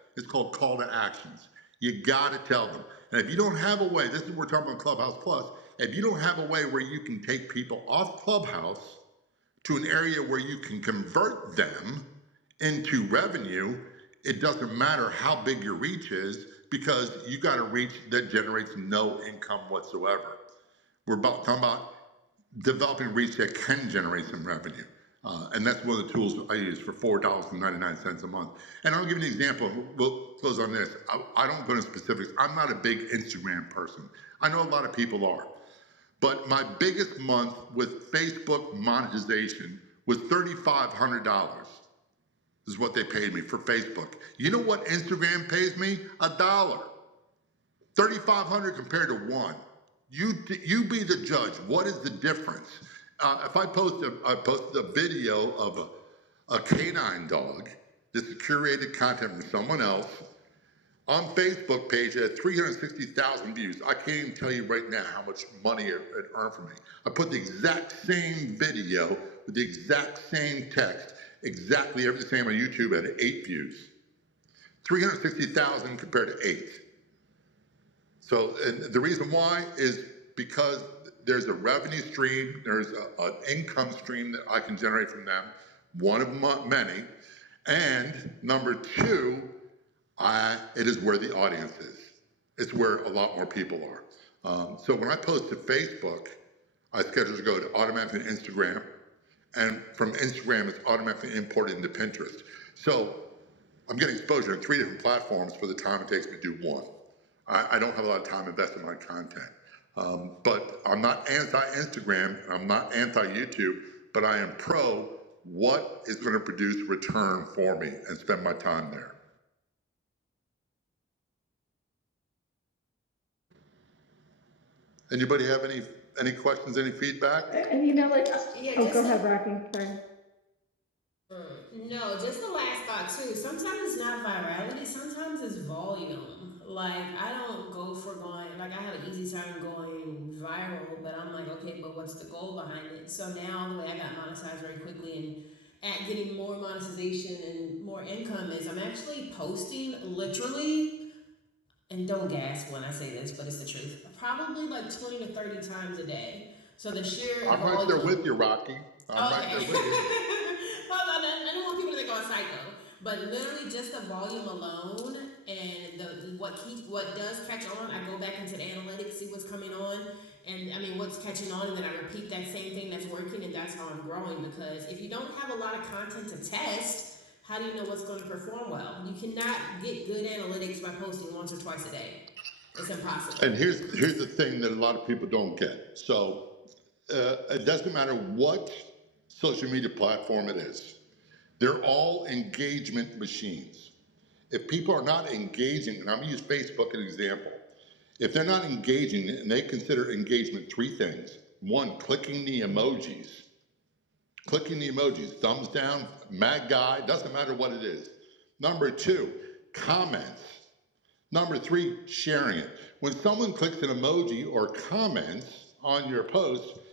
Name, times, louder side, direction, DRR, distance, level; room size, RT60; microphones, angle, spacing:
voice 1, 0.2-1.4 1.8-5.5 5.8-8.9 9.6-12.0 12.6-13.8 14.2-16.4 16.7-20.4 21.1-21.8 22.5-24.9 25.2-35.4 36.2-39.8 40.1-41.6 42.7-46.9 48.0-49.6 50.1-55.9 56.5-57.7 58.1-60.3 61.1-69.2 69.5-73.9 74.8-76.8 78.2-80.0 80.4-80.8 81.2-85.5 85.9-89.5 90.2-92.1 92.6-94.0 94.4-96.3 96.9-98.8 99.5-103.1 103.9-106.9 107.5-109.5 110.0-113.8 114.1-115.1 115.4-119.1 125.1-125.9 126.1-127.4 157.5-158.8 159.1-159.9 182.4-182.9 183.4-186.4 187.1-188.8 189.3-190.9 191.6-193.9 194.5-197.6 198.2-201.4 201.6-203.4 204.5-208.0 208.6-209.4 209.7-210.6 211.3-216.7, right 3 dB, 70° right, 11 dB, 1.3 m, -28 dB
voice 2, 127.5-128.4 128.8-130.0, left 2 dB, 50° left, 6 dB, 2.1 m, -25 dB
voice 3, 128.5-129.2 129.5-129.6 131.3-151.2 151.9-158.2 159.2-182.1 182.7-183.5, left 1 dB, 25° left, 2 dB, 5.2 m, -35 dB
23.0 x 17.5 x 7.1 m, 0.98 s
head